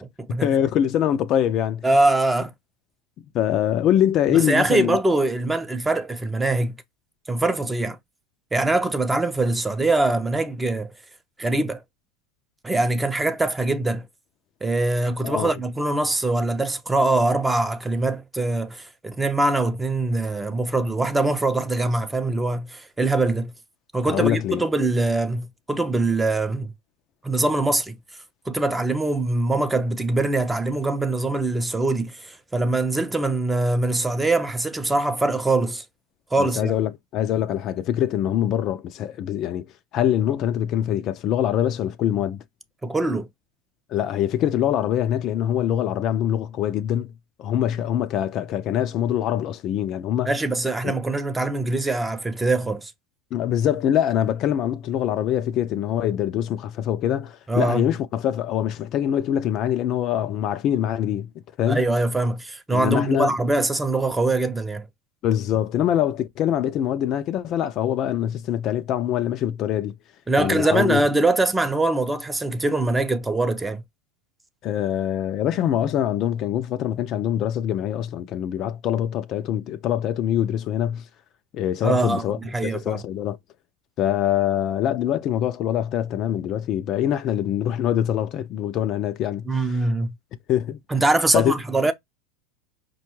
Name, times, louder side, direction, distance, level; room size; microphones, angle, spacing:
voice 1, 0.4-1.8 3.3-5.0 15.2-15.6 24.0-24.6 36.4-39.7 39.9-42.4 43.9-47.1 47.4-50.3 50.8-51.0 53.3-61.3 61.6-61.8 62.7-63.3 65.2-69.9 70.4-71.0 74.6-81.0 81.5-83.4 84.0-89.6 90.5-90.8 91.3-91.5, left 10 dB, 45° left, 0.4 m, -24 dB
voice 2, 1.8-2.5 4.3-6.7 7.3-8.0 8.5-10.9 11.4-11.8 12.6-14.0 14.6-23.5 23.9-26.7 27.2-27.9 28.5-35.8 36.3-36.7 42.8-43.3 50.2-52.9 57.5-57.9 61.7-64.9 70.3-73.8 81.8-83.0 89.5-90.1 90.9-91.9, right 2 dB, 10° right, 0.5 m, -23 dB
5.2 x 2.2 x 3.0 m
supercardioid pair, 110°, 0 cm